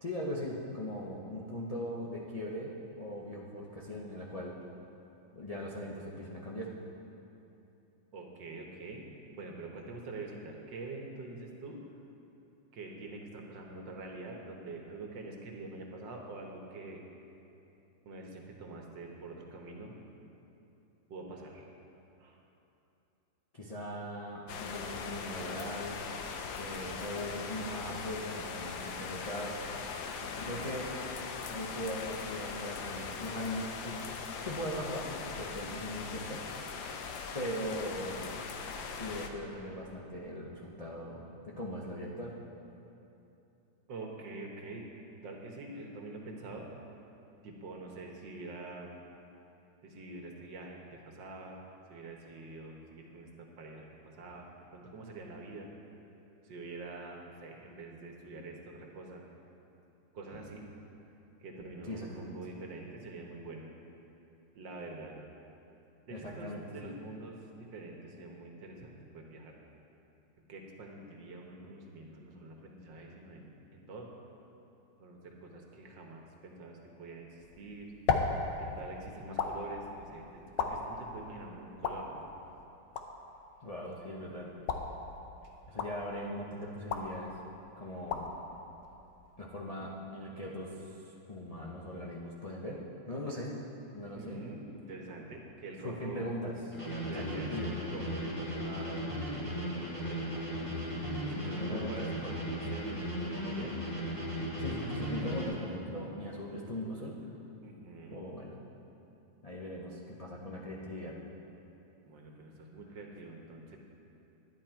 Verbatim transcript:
Sí, algo así, como un punto de quiebre o bifurcación en la cual ya los eventos empiezan a cambiar. Ok, ok. Bueno, pero ¿cuál te gustaría visitar? ¿Qué evento dices tú que tiene que estar pasando en otra realidad, donde algo que hayas querido no haya pasado o algo que una decisión que tomaste por otro camino pudo pasar? Quizá un acontecimiento laboral, eh, pueda haber una apoyo equivocado. Creo que me queda así atrás unos años. ¿Qué puede pasar? Porque no me importa. Pero sí depende bastante el resultado de cómo es la vida actual. Ok, ok. Claro que sí, yo también lo he pensado. Tipo, no sé si hubiera decidido este viaje, qué pasaba, si hubiera decidido seguir con esta pareja, qué pasaba, de pronto cómo sería la vida, si hubiera, no sé, en vez de estudiar esto, otra cosa, cosas así, que Sí, terminó un poco exactamente. diferente, sería muy bueno, la verdad. De hecho, estos Exactamente, de los sí. mundos diferentes sería muy interesante poder viajar, porque expandiría uno el conocimiento, no solo en aprendizaje, sino en, en todo, conocer cosas que jamás pensabas que podían existir, qué tal existen más colores, no sé, es- porque no se puede imaginar un color, ¿no? Wow, sí, es verdad. Eso ya abre un montón de posibilidades, como la forma en la que otros humanos, organismos pueden ver. No lo sé, no lo sé. Ujú, interesante, que el ¿Por qué rojo preguntas? daría cierto efecto a la inteligencia artificial. Bueno, gracias por la información. Muy bien. Sí, si me preguntas, por ejemplo, mi azul es tu mismo azul, Ujú. o bueno, ahí veremos qué pasa con la creatividad. Bueno, pero estás muy creativo, entonces.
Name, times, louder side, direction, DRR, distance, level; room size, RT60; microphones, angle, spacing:
voice 1, 0.0-4.6 5.3-6.7 23.6-26.1 26.6-29.6 30.4-30.9 31.5-34.0 34.4-36.4 37.3-38.5 38.9-42.3 61.9-62.4 66.1-66.9 83.6-84.5 85.7-87.3 87.8-88.2 89.4-93.6 93.9-94.4 95.8-96.8 97.1-97.7 101.3-102.5 104.6-107.2 108.1-108.6 109.4-111.2, equal, 40° left, -4 dB, 0.5 m, -40 dB
voice 2, 8.1-9.0 9.3-11.8 12.7-17.0 18.0-20.0 21.1-21.7 22.2-22.4 30.2-30.7 43.9-44.9 45.2-46.7 47.4-48.9 49.8-51.6 51.9-55.7 56.4-59.2 60.1-60.6 61.4-63.7 64.5-65.1 66.0-69.5 70.5-74.1 75.0-77.9 78.6-82.2 94.1-96.2 96.9-99.0 100.0-100.6 101.3-103.2 103.5-103.8 107.6-108.2 112.0-113.8, right 2 dB, 70° right, 1 dB, 1.8 m, -46 dB
sound 1, 24.5-39.3, left 5 dB, 65° left, 1.1 m, -40 dB
sound 2, 77.4-89.6, left 5 dB, 85° left, 1.6 m, -38 dB
sound 3, 96.7-105.5, equal, 15° left, 1.7 m, -36 dB
11.0 x 10.0 x 4.4 m, 2.9 s
omnidirectional pair, 2.1 m